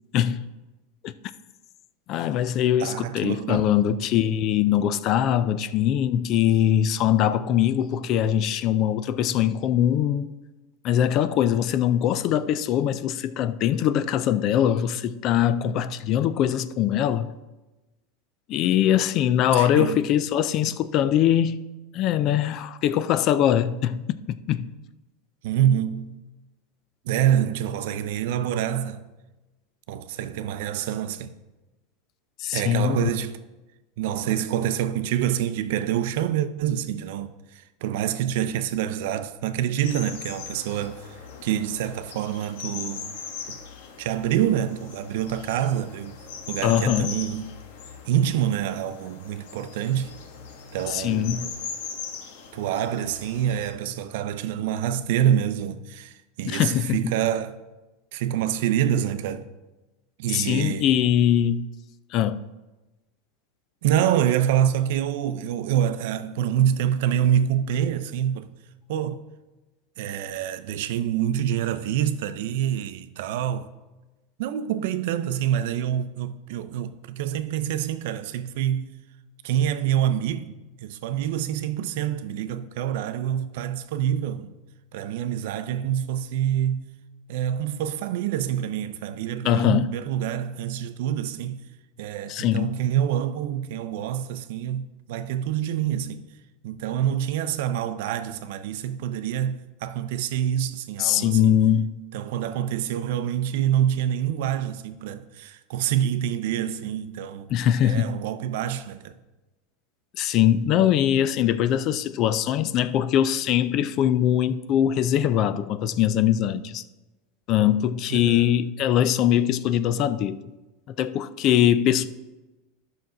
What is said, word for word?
Ah, mas aí eu Ah, que escutei loucura. falando que não gostava de mim, que só andava comigo porque a gente tinha uma outra pessoa em comum. Mas é aquela coisa, você não gosta da pessoa, mas você tá dentro da casa dela, você tá compartilhando coisas com ela. E assim, na hora eu fiquei só assim escutando e. É, né? O que que eu faço agora? Uhum. É, a gente não consegue nem elaborar, sabe? Não consegue ter uma reação assim. É aquela coisa Sim. tipo, não sei se aconteceu contigo assim, de perder o chão mesmo, assim, de não. Por mais que tu já tinha sido avisado, tu não acredita, né? Porque é uma pessoa que, de certa forma, tu te abriu, né? Tu abriu tua casa, abriu um lugar que é tão Aham. íntimo, né? Algo muito importante. Então, Sim. tu abre assim, aí a pessoa acaba te dando uma rasteira mesmo. E isso fica, fica umas feridas, né, cara? Sim, E e. Ah, não, eu ia falar só que eu, eu, eu eh, por muito tempo também eu me culpei, assim, por, pô, eh, deixei muito dinheiro à vista ali e tal. Não me culpei tanto, assim, mas aí eu, eu, eu, eu- porque eu sempre pensei assim, cara, eu sempre fui, quem é meu amigo, eu sou amigo, assim, cem por cento, me liga a qualquer horário, eu vou estar disponível. Pra mim, amizade é como se fosse, é como se fosse família, assim, pra mim. Família, pra mim, é o aham. primeiro lugar, antes de tudo, assim. É, então, Sim. quem eu amo, quem eu gosto, assim, eu- vai ter tudo de mim, assim. Então, eu não tinha essa maldade, essa malícia que poderia acontecer isso, assim, algo assim. Sim. Então, quando aconteceu, realmente não tinha nem linguagem, assim, para conseguir entender, assim. Então, é um golpe baixo, né, cara? Sim, não, e assim, depois dessas situações, né, porque eu sempre fui muito reservado quanto às minhas amizades, tanto Aham. que elas são meio que escolhidas a dedo. Até porque, pesso-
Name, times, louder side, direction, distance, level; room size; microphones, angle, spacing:
voice 1, 0.1-0.4 1.0-1.1 2.1-10.3 10.8-17.3 18.5-21.6 21.9-24.0 24.3-24.7 32.4-33.1 46.6-47.1 50.9-51.5 56.5-57.1 60.3-61.7 62.1-62.4 89.4-89.9 92.3-92.8 101.0-102.0 107.5-108.2 110.2-116.8 117.5-120.4 120.9-122.1, left 10 dB, 35° left, 0.3 m, -22 dB
voice 2, 2.8-3.8 19.5-20.1 25.4-26.1 27.0-29.0 29.9-31.3 32.5-33.4 34.0-41.0 41.4-43.1 43.5-43.6 44.0-46.1 46.5-47.5 48.1-50.2 50.7-51.4 52.5-57.6 58.1-59.5 60.2-60.9 63.8-68.5 68.9-69.2 70.0-73.7 74.4-78.9 79.4-84.5 84.9-86.9 87.3-91.6 92.0-96.2 96.6-101.6 102.1-107.5 107.8-109.1 118.1-118.5, right 10 dB, 60° right, 0.5 m, -26 dB
sound 1, 39.8-53.7, left 6 dB, 65° left, 1.2 m, -40 dB
12.0 x 6.0 x 3.8 m
supercardioid pair, 170°, 0 cm